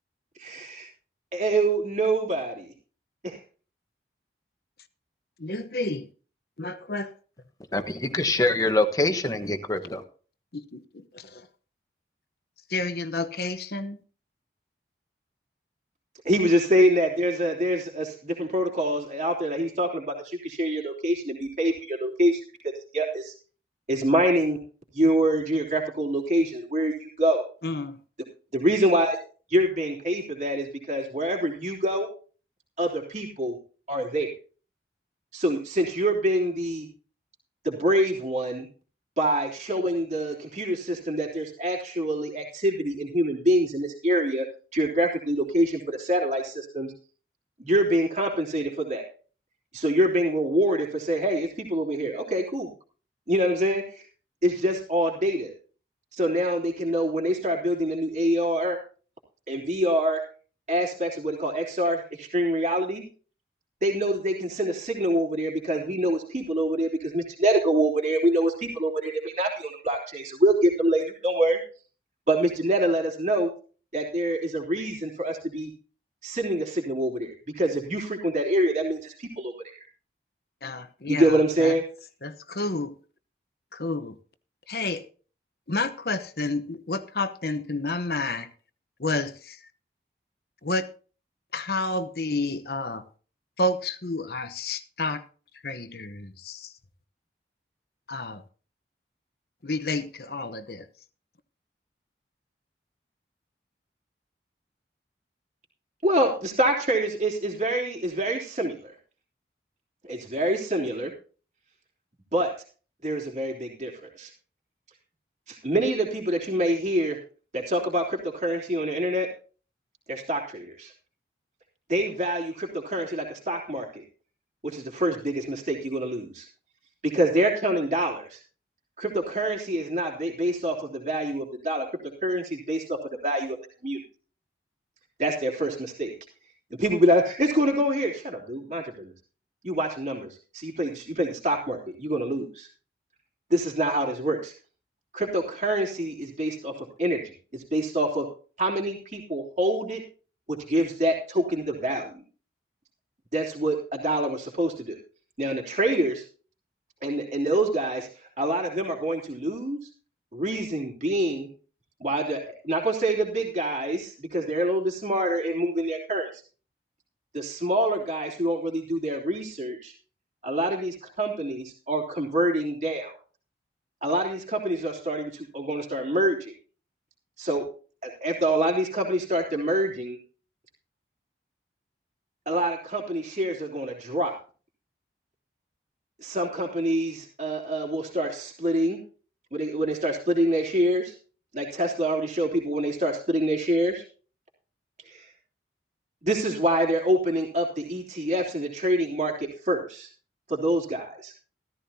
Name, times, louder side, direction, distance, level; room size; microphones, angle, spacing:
voice 1, 0.4-0.9 1.3-2.7 3.2-3.4 16.2-22.4 22.9-23.3 23.9-24.6 24.9-27.4 28.5-29.2 29.5-32.1 32.8-33.6 33.9-34.3 35.3-36.9 37.6-38.6 39.2-44.5 44.7-46.9 47.6-49.1 49.7-52.7 53.3-54.0 54.4-55.5 56.1-58.8 59.5-60.2 60.7-63.0 63.8-71.6 72.3-73.5 73.9-75.7 76.2-79.7 81.1-81.8 106.0-108.9 110.0-111.1 112.3-112.5 113.0-114.3 115.5-117.2 117.5-119.3 120.1-120.9 121.9-124.0 124.6-126.5 127.0-128.4 129.0-131.9 132.2-133.0 133.2-133.6 133.8-134.0 135.2-136.1 136.8-139.1 139.6-140.3 140.5-142.7 143.5-144.5 145.1-148.2 148.6-150.0 150.5-152.2 153.3-155.0 155.4-156.2 157.0-159.8 160.3-161.5 162.0-166.3 167.3-169.9 170.4-173.1 174.0-176.5 177.4-177.6 178.0-180.2 182.4-184.4 186.2-189.0 189.5-191.1 191.5-194.0 195.0-195.3 196.2-200.1 200.5-201.3, right 1 dB, 40° right, 3.2 m, -26 dB
voice 2, 5.4-6.1 6.6-7.1 10.5-11.5 12.7-14.0 27.6-28.0 80.6-81.8 82.2-83.0 83.7-84.2 84.7-85.1 85.7-88.5 89.0-89.7 90.6-90.9 91.5-93.0 93.6-95.2 95.5-96.8 98.1-98.4 99.6-100.9, left 2 dB, 60° left, 1.0 m, -30 dB
voice 3, 7.7-10.0, left 2 dB, 20° left, 1.1 m, -24 dB
15.5 x 14.0 x 2.8 m
head